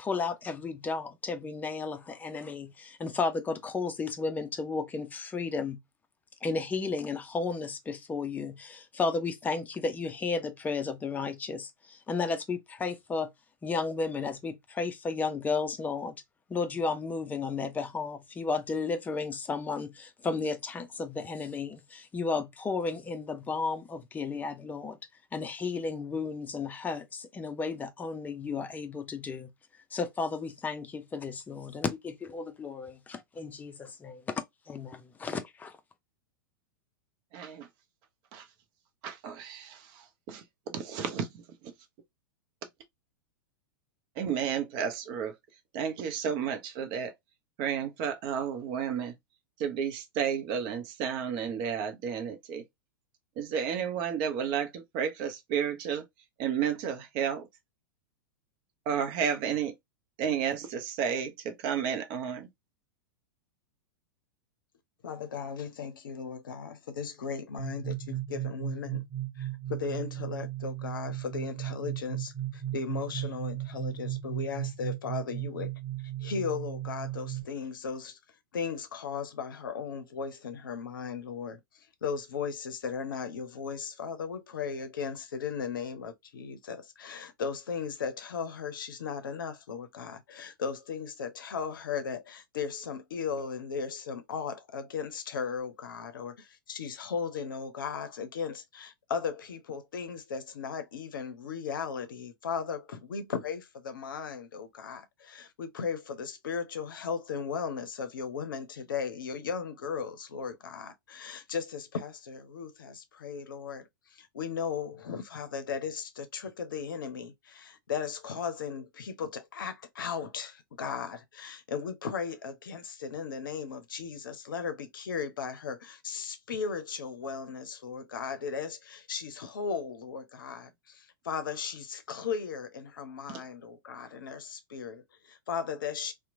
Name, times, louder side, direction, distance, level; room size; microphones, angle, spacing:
voice 1, 0.0-5.8 6.4-13.3 13.6-16.2 16.5-25.0 25.3-29.5 29.9-35.8, left 4 dB, 15° left, 0.5 m, -33 dB
voice 2, 37.3-37.7 38.3-38.4 39.0-39.8 40.3-40.4 40.7-41.3 44.2-45.3 45.7-47.1 47.6-49.1 49.6-52.6 53.4-56.0 56.4-57.5 58.9-59.7 60.2-62.5, right 8 dB, 40° right, 0.6 m, -31 dB
voice 3, 65.0-69.0 69.4-75.7 76.2-78.2 78.5-136.1, left 6 dB, 70° left, 0.6 m, -36 dB
sound 1, 67.6-77.4, right 13 dB, 25° right, 1.1 m, -36 dB
2.8 x 2.1 x 2.5 m
figure-of-eight pair, 95°, 12 cm